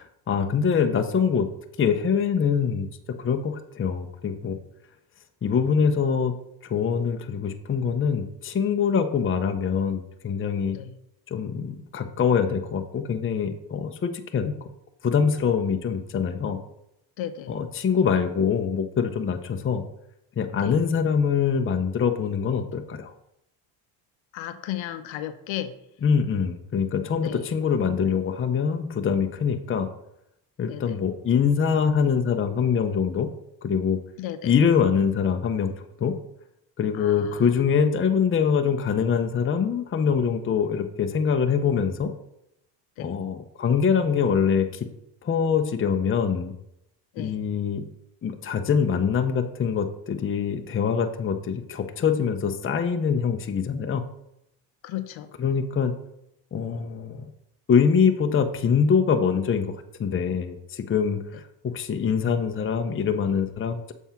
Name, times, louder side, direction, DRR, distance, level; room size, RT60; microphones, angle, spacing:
voice 1, 0.0-1.5 1.8-2.9 3.2-4.6 5.4-6.3 6.6-10.8 11.3-14.7 15.0-16.6 17.5-19.8 20.4-23.1 26.0-29.9 30.6-33.3 33.6-34.0 34.4-36.2 36.8-42.1 43.0-44.9 45.2-46.5 47.2-47.8 48.2-54.0 55.4-55.9 56.5-57.3 57.7-59.7 60.0-63.9, left 6 dB, 25° left, 7 dB, 0.7 m, -24 dB
voice 2, 17.2-17.6 20.6-20.7 24.3-25.7 27.2-27.4 30.7-30.9 34.2-34.5 36.9-37.6 43.0-43.1 47.1-47.4 54.8-55.3, left 12 dB, 65° left, 10 dB, 0.8 m, -34 dB
7.2 x 3.6 x 5.6 m, 0.82 s
cardioid pair, 90°, 49 cm